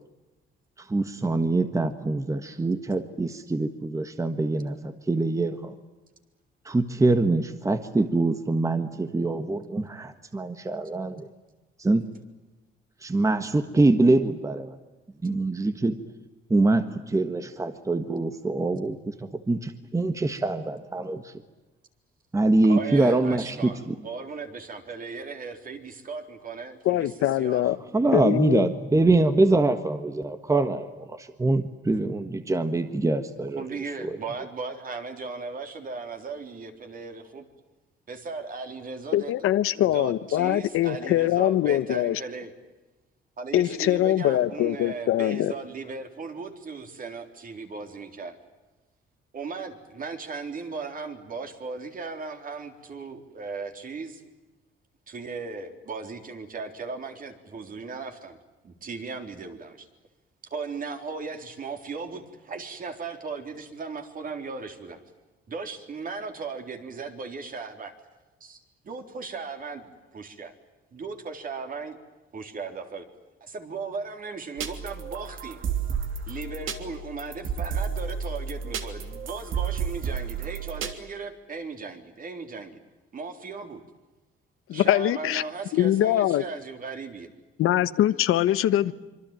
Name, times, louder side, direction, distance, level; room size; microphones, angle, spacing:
voice 1, 0.8-5.8 6.6-11.3 11.8-12.0 13.0-14.8 15.2-16.0 16.5-21.3 22.3-23.7 27.9-33.6 34.0-34.2, right 2 dB, 15° right, 1.5 m, -24 dB
voice 2, 22.6-27.1 27.4-27.6 33.6-37.5 38.1-39.5 39.7-42.5 43.4-48.4 49.3-54.2 55.1-58.4 58.6-59.9 60.5-65.0 65.5-67.9 68.4-70.5 70.9-72.0 72.3-73.0 73.4-75.6 76.3-82.8 83.1-83.8 84.7-87.3, right 4 dB, 40° right, 3.8 m, -37 dB
voice 3, 26.8-27.8 28.1-28.7 39.1-42.2 43.5-45.5 84.7-85.4 85.7-86.4 87.6-88.9, left 13 dB, 90° left, 1.3 m, -23 dB
Sparkling ending, 74.6-80.9, right 6 dB, 70° right, 3.1 m, -32 dB
25.5 x 25.5 x 9.1 m
cardioid pair, 140°, 21 cm